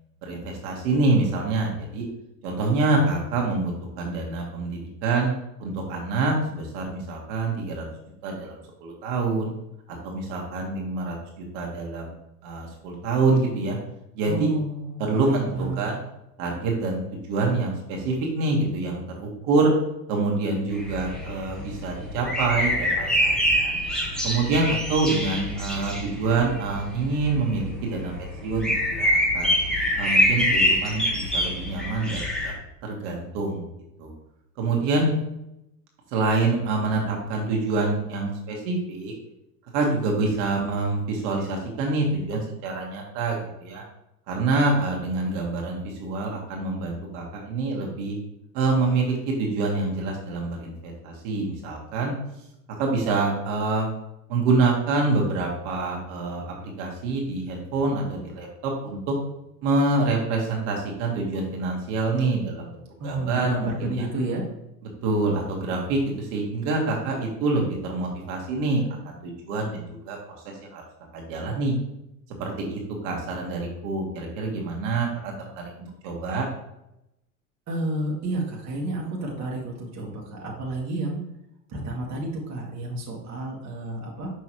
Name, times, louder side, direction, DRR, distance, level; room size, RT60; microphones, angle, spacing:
voice 1, 0.2-2.1 2.4-5.3 5.6-7.8 8.2-9.5 10.0-11.2 11.5-12.1 12.4-13.8 14.1-14.5 15.0-16.0 16.4-19.7 20.1-23.7 24.2-29.5 30.0-32.5 32.8-33.7 34.0-34.1 34.6-35.1 36.1-39.1 39.7-43.8 44.3-48.1 48.5-52.1 52.8-53.9 54.3-59.2 59.6-64.1 65.0-70.2 70.7-70.8 71.1-71.7 72.4-76.5, right 3 dB, 55° right, -1 dB, 1.7 m, -26 dB
voice 2, 14.3-15.8 63.0-64.4 77.7-81.2 81.7-84.3, right 1 dB, 35° right, -2 dB, 1.7 m, -30 dB
sound 1, 20.7-32.5, equal, ahead, 1.5 m, -25 dB
5.8 x 5.4 x 3.1 m, 0.85 s
hypercardioid pair, 95°, 50 cm